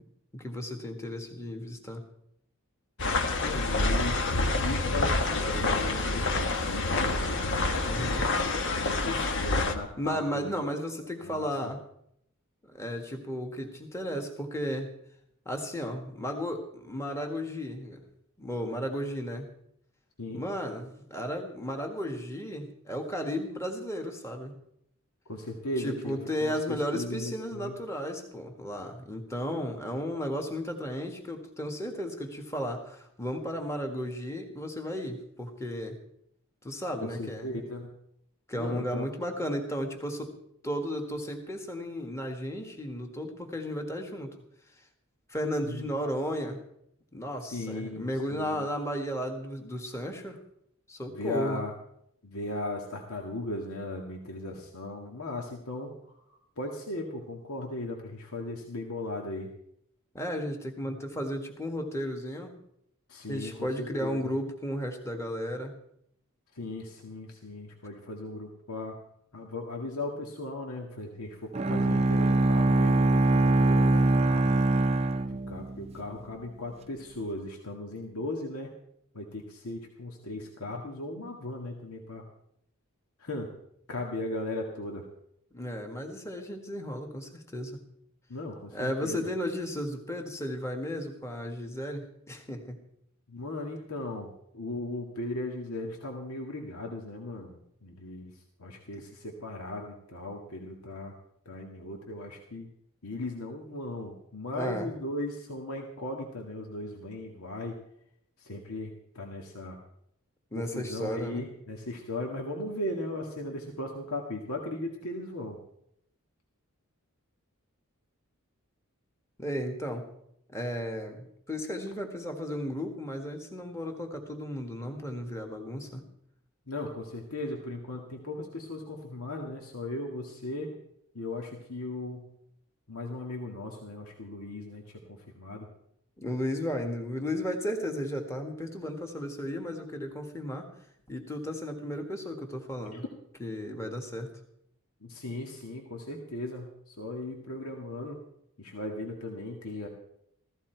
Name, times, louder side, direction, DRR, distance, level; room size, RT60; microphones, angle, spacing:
voice 1, 0.3-2.0 7.9-8.3 10.0-11.8 12.6-14.9 15.5-18.0 18.4-19.5 20.3-24.6 25.8-36.0 36.6-37.6 38.5-40.4 40.6-44.3 45.3-46.6 47.1-50.4 50.9-51.6 60.1-62.5 63.3-65.7 85.5-87.8 88.7-92.8 104.5-104.9 110.5-111.4 119.4-120.1 120.5-126.0 136.2-140.7 141.1-143.0 143.4-144.3, equal, 15° left, 3 dB, 1.7 m, -34 dB
sound 1, 3.0-9.7, left 2 dB, 55° left, 1.3 m, -27 dB
voice 2, 3.4-10.5 11.2-11.7 20.2-20.4 25.3-27.8 37.0-37.9 38.5-39.1 45.6-45.9 47.5-48.7 51.1-51.7 52.2-56.2 56.6-59.5 63.1-64.3 66.5-69.0 69.3-74.7 75.3-78.7 79.1-82.2 83.2-83.5 83.9-85.1 88.3-89.3 93.3-101.1 101.5-102.7 103.0-107.8 108.4-109.8 110.6-115.6 126.7-130.7 131.1-132.2 132.9-135.7 142.9-143.0 145.0-148.2 148.6-149.9, left 2 dB, 80° left, 1 dB, 1.9 m, -37 dB
Bowed string instrument, 71.5-76.0, right 2 dB, 30° right, 0.6 m, -23 dB
15.5 x 14.5 x 4.6 m, 0.73 s
head